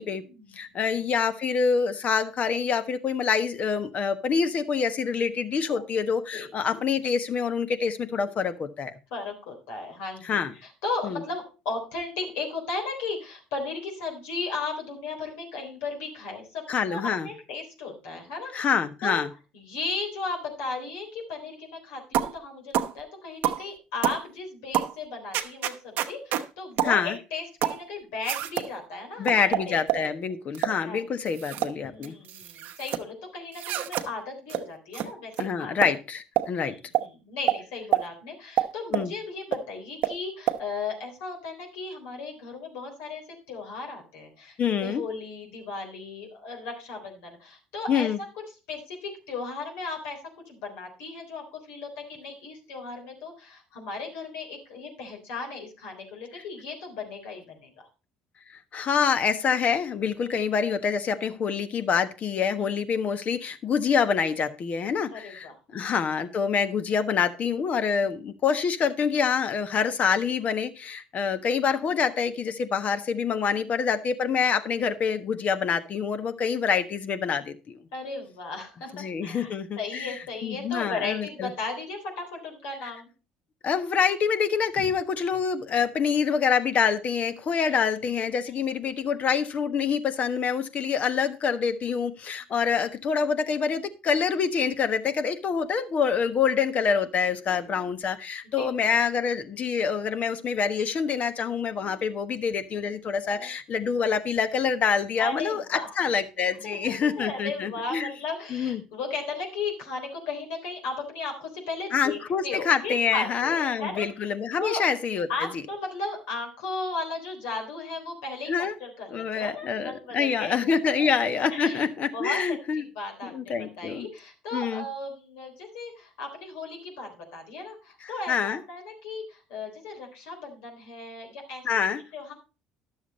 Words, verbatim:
पे अ, या फिर साग खा रहे हैं या फिर कोई मलाई अ अ, पनीर से कोई ऐसी रिलेटेड डिश होती है जो ओके। अ, अपने टेस्ट में और उनके टेस्ट में थोड़ा फ़र्क होता है। फ़र्क होता है, हाँ जी। हाँ। तो हुँ। मतलब ऑथेंटिक एक होता है ना कि पनीर की सब्ज़ी आप दुनिया भर में कहीं पर भी खाएँ, खा लो, सबका हाँ। अपना एक टेस्ट होता है, है ना? हाँ, तो हाँ। ये जो आप बता रही हैं कि पनीर की मैं खाती हूँ, तो हाँ, मुझे लगता है तो कहीं न कहीं आप जिस बेस से बनाती हैं वो सब्ज़ी, तो वो हाँ, एक टेस्ट कहीं न कहीं बैठ भी जाता है ना, बैठ अच्छा भी टेस्ट जाता है, है। बिल्कुल। हाँ, हाँ बिल्कुल जी। सही बात बोली आपने। हुँ, हुँ, सही बोले तो कहीं न कहीं हमें आदत भी हो जाती है ना वैसे हाँ, खाने की। राइट, हुँ, राइट। हुँ, नहीं, नहीं सही बोला आपने। तो हुँ, मुझे अब ये बताइए कि अ, ऐसा होता है ना कि हमारे घरों में बहुत सारे ऐसे त्योहार आते हैं, जैसे हुँ, होली, दिवाली, अ, रक्षाबंधन। तो हुँ। ऐसा कुछ स्पेसिफिक त्योहार में आप ऐसा कुछ बनाती हैं जो आपको फ़ील होता है कि नहीं इस त्योहार में तो हमारे घर में एक ये पहचान है इस खाने को लेकर कि ये तो बनेगा ही बनेगा? हाँ, ऐसा है, बिल्कुल कई बारी होता है जैसे आपने होली की बात की है, हुँ, होली पे मोस्टली गुजिया बनाई जाती है, है ना? अरे वाह! हाँ, हाँ, तो मैं गुजिया बनाती हूँ और अ, कोशिश करती हूँ कि हाँ अ, हर साल ही बने। अ, कई बार हो जाता है कि जैसे बाहर से भी मँगवानी पड़ जाती है, पर मैं अपने घर पे गुजिया बनाती हूँ और वो कई वैराइटीज़ में बना देती हूँ। अरे वाह! जी। सही है, सही है। तो हाँ, वैराइटीज़ बिल्कुल। बता दीजिए फटाफट उनका नाम। अ, वैरायटी में देखिए ना कई बार कुछ लोग अ, पनीर वगैरह भी डालते हैं, खोया डालते हैं, जैसे कि हुँ, मेरी बेटी को ड्राई फ्रूट नहीं पसंद, मैं उसके लिए अलग कर देती हूँ और अ, थोड़ा बहुत कई बार ये होता है कलर भी चेंज कर देते हैं। कहते एक तो होता है गो अ, गोल्डन कलर होता है उसका ब्राउन सा, जी, तो मैं जी। अगर जी, अगर मैं उसमें वेरिएशन देना चाहूँ, मैं वहाँ पे वो भी दे देती हूँ, जैसे थोड़ा-सा अ, लड्डू वाला पीला कलर डाल दिया, अरे मतलब वाह! अच्छा लगता है। जी। अरे वाह! मतलब हुँ, वो कहते हैं ना कि खाने को कहीं न कहीं आप अपनी आँखों से पहले आँखों देखते से हो, खाते फिर हैं। खाते हो, हाँ, है ना? बिल्कुल, तो हमेशा ऐसे ही होता है। आप जी। तो मतलब आँखों वाला जो जादू है वो पहले ही हाँ, कैप्चर कर लेते हो, है ना? रंग अ, बदल या के। या या बहुत अच्छी बात आपने थैंक यू। बताई। तो हुँ, अम, जैसे आपने होली की बात बता दी है ना, तो ऐसा हाँ, होता है ना कि अ, जैसे रक्षाबंधन है या ऐसे हाँ, कुछ त्योहार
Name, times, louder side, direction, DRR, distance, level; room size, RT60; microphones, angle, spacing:
voice 1, 0.0-1.0 5.7-5.8 6.3-6.5 9.1-18.7 19.0-19.2 19.5-30.1 30.8-31.5 31.8-35.9 36.6-43.2 43.5-48.1 48.7-50.2 50.5-57.9 60.2-60.4 62.6-62.7 65.1-65.9 77.9-83.1 87.6-87.7 88.5-88.6 97.4-97.9 98.5-98.7 101.8-102.1 103.3-103.5 105.2-106.0 106.6-112.2 112.4-114.3 114.6-114.8 115.3-121.1 121.5-121.8 122.1-122.4 122.8-131.6 132.1-132.3, left 3 dB, 75° left, 2 dB, 3.7 m, -36 dB
voice 2, 0.5-8.9 10.2-10.5 11.0-11.2 16.7-17.3 18.5-19.3 26.8-27.2 29.2-32.2 35.4-36.7 38.9-39.1 44.6-45.0 47.9-48.2 58.7-77.8 78.9-81.5 83.6-108.1 108.5-108.8 111.9-115.5 118.5-118.7 119.1-122.9 123.2-124.1 124.5-124.8 128.0-128.6 131.6-132.0, left 6 dB, 50° left, 9 dB, 1.3 m, -26 dB
sound 1, 22.1-22.4 22.7-22.9 23.4-23.6 24.0-24.2 24.7-24.9 25.3-26.5 26.8-27.0 27.6-27.8 28.2-28.7 29.3-30.1 30.5-30.8 31.3-31.7 32.0-33.0 33.5-34.1 34.5-34.6 34.9-35.1 35.3-35.5 35.8-35.9 36.4-36.5 36.9-37.1 37.5-37.6 37.9-38.0 38.6-39.1 39.5-39.6 40.0-40.1 40.5-40.6, right 11 dB, 65° right, 1.0 m, -27 dB
11.5 x 7.2 x 4.1 m, 0.31 s
hypercardioid pair, 70°, 3 cm